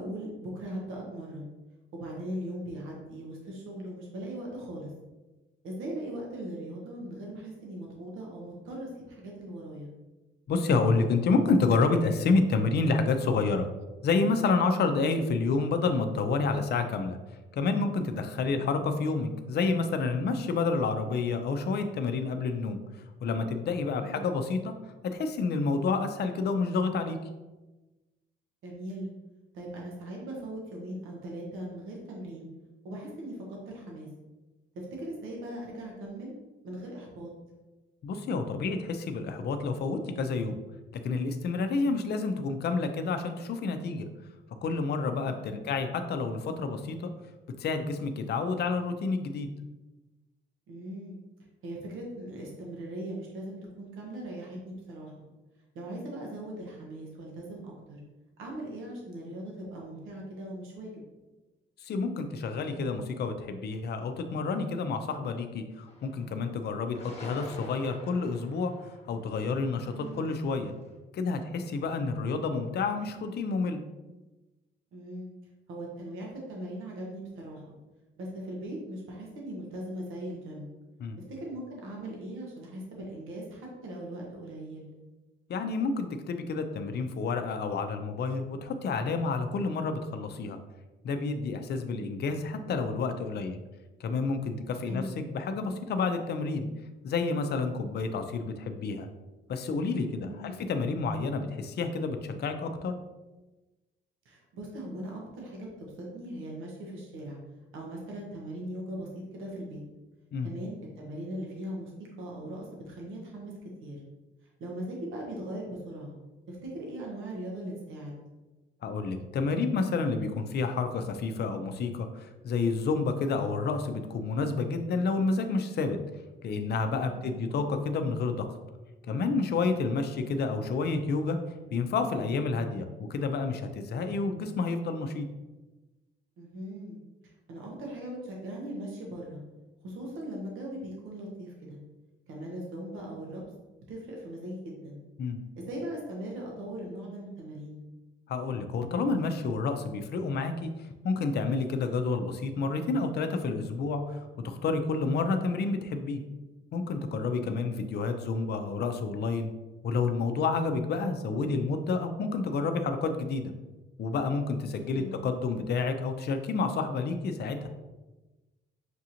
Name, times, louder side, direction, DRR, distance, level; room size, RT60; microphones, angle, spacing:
voice 1, 0.0-1.5 1.9-4.9 5.6-9.9 24.0-24.3 28.6-29.1 29.5-32.5 32.8-34.1 34.7-36.3 36.6-37.3 45.3-45.8 50.7-51.2 51.6-55.3 55.7-58.0 58.4-60.9 69.8-70.2 74.9-75.3 75.7-77.6 78.2-80.7 81.4-84.9 94.8-95.1 100.1-100.6 104.2-107.4 107.7-109.8 110.4-111.9 112.2-113.5 113.8-114.0 114.6-116.1 116.5-118.1 127.1-127.5 136.4-137.0 137.5-139.4 139.8-141.8 142.3-143.4 143.9-145.0 145.6-147.8 157.4-157.9 164.9-165.2, right 1 dB, 85° right, -1 dB, 0.9 m, -39 dB
voice 2, 10.5-13.7 14.0-17.2 17.5-22.8 23.2-24.7 25.0-27.2 38.0-40.6 41.0-44.1 44.6-47.1 47.6-49.5 61.8-68.7 69.1-70.7 71.1-73.8 81.0-81.2 85.5-90.6 91.0-93.6 94.0-96.7 97.0-99.1 99.5-103.0 110.3-110.5 118.8-126.0 126.4-128.5 129.0-131.4 131.7-135.3 145.2-145.4 148.3-150.7 151.0-156.2 156.7-159.5 159.8-163.5 164.0-167.7, left 4 dB, 55° left, 7 dB, 0.5 m, -29 dB
sound 1, 65.9-66.7 66.9-71.0, left 2 dB, 35° left, 1.1 m, -49 dB
5.9 x 2.5 x 2.8 m, 1.1 s
cardioid pair, 90°, 20 cm